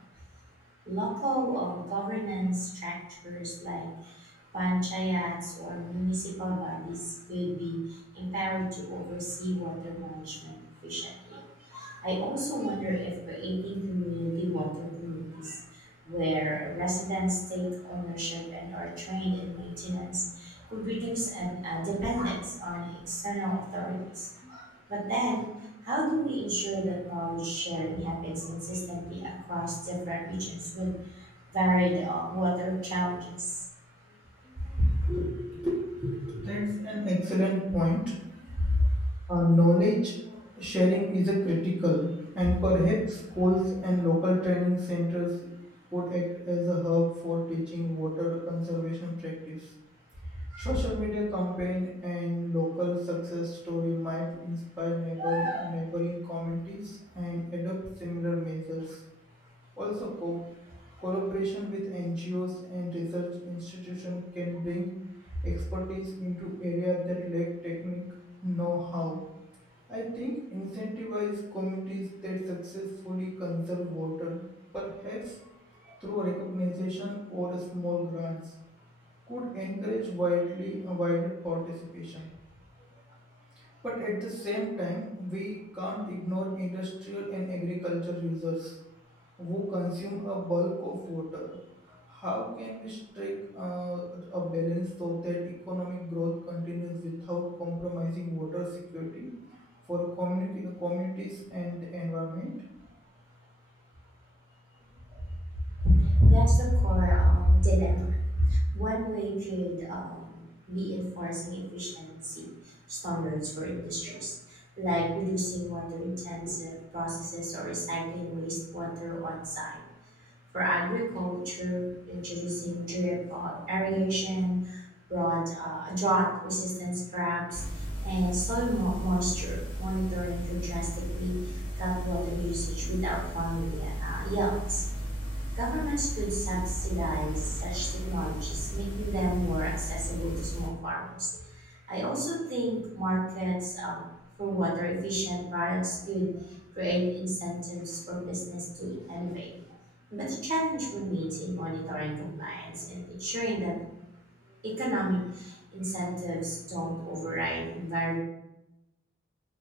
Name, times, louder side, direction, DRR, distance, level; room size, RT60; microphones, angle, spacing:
voice 1, 0.9-2.9 3.2-3.9 4.5-7.0 7.3-7.8 8.1-10.6 10.8-11.0 11.3-11.4 11.7-15.6 16.0-25.5 25.9-30.9 31.5-33.3 34.8-34.9 50.5-50.7 55.2-55.7 105.8-108.0 108.4-112.5 112.9-114.3 114.8-119.8 120.5-124.8 125.1-127.6 128.0-130.9 131.1-131.3 131.8-134.8 135.5-141.3 141.9-144.0 144.4-146.3 146.7-149.5 150.1-153.7 154.8-158.2, equal, 45° right, -7 dB, 1.2 m, -30 dB
voice 2, 34.4-34.7 35.1-38.5 39.3-45.4 45.9-49.7 50.6-59.0 59.8-60.4 61.0-64.9 65.4-68.1 68.4-69.2 69.9-74.5 74.7-75.4 76.0-78.5 79.3-82.3 83.8-88.8 89.4-91.6 92.1-99.3 99.9-102.5 116.5-116.6 137.7-138.2 147.9-148.0, left 1 dB, 5° right, -11 dB, 0.7 m, -31 dB
sound 1, 127.5-140.7, equal, 85° left, 0.9 m, -34 dB
2.9 x 2.2 x 2.3 m, 0.88 s
head